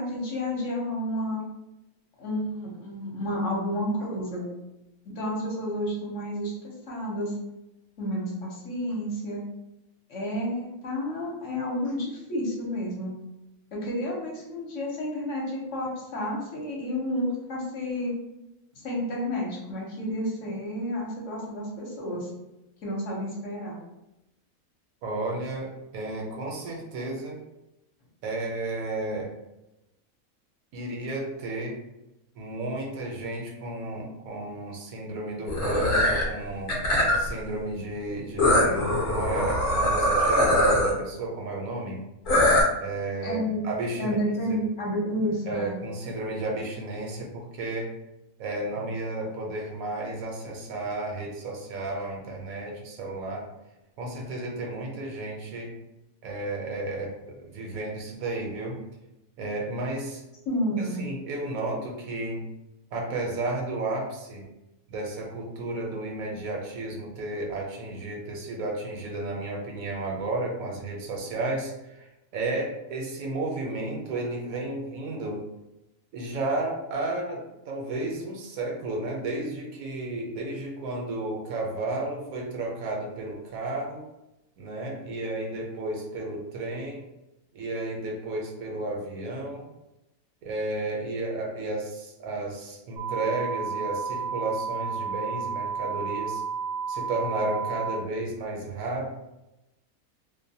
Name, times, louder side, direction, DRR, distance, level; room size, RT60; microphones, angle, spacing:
voice 1, 0.0-1.4 2.2-4.5 5.2-7.3 8.0-9.4 10.1-13.1 13.7-18.1 18.7-22.3 22.8-23.8 43.2-43.6 44.0-45.8 60.5-61.1, equal, 60° left, -3 dB, 1.0 m, -30 dB
voice 2, 25.0-27.4 28.2-29.3 30.7-31.8 32.3-36.8 37.1-42.1 42.8-44.2 45.5-47.9 48.4-53.5 54.0-55.7 56.2-58.8 59.4-60.2 61.0-62.5 62.9-64.5 64.9-75.4 76.1-84.0 84.6-87.0 87.5-89.7 90.4-96.4 96.9-99.1, right 2 dB, 75° right, -1 dB, 1.0 m, -32 dB
sound 1, 35.5-36.2 36.7-37.3 38.4-40.9 42.3-42.6, left 1 dB, 45° left, 0.7 m, -22 dB
sound 2, 93.0-98.0, right 6 dB, 40° right, 0.6 m, -32 dB
2.5 x 2.1 x 2.7 m, 0.93 s
omnidirectional pair, 1.5 m